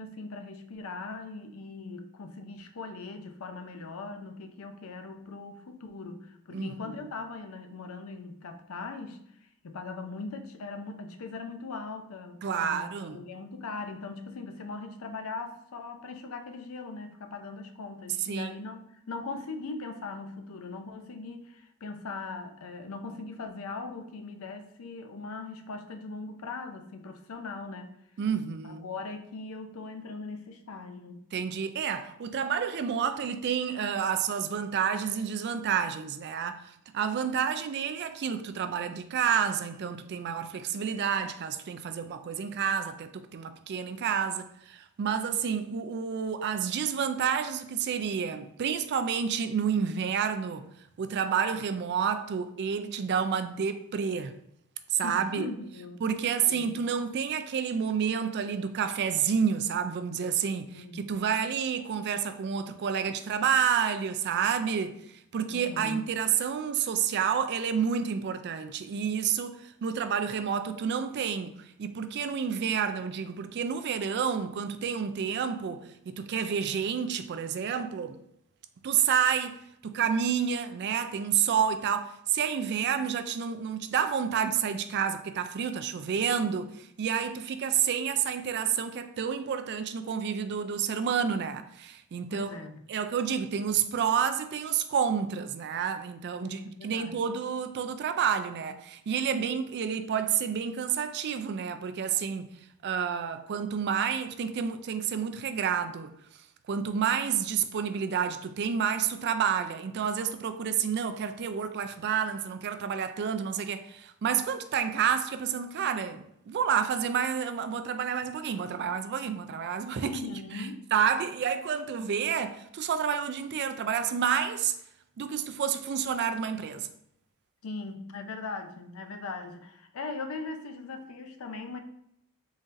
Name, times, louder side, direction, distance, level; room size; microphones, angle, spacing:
voice 1, 0.0-9.2 9.6-28.0 28.6-31.2 55.0-56.0 56.5-56.7 60.7-61.1 65.5-66.0 92.3-92.8 96.4-97.2 120.0-120.8 127.6-131.8, left 3 dB, 70° left, 0.5 m, -40 dB
voice 2, 6.5-6.9 12.4-13.2 18.3-18.5 28.2-28.9 31.3-50.6 51.0-54.3 54.9-55.5 56.0-65.0 65.3-78.2 78.8-79.6 79.8-92.5 92.9-102.5 102.8-106.1 106.7-120.2 120.5-124.7 125.2-126.9, right 7 dB, 50° right, 0.3 m, -29 dB
4.0 x 3.9 x 2.5 m
head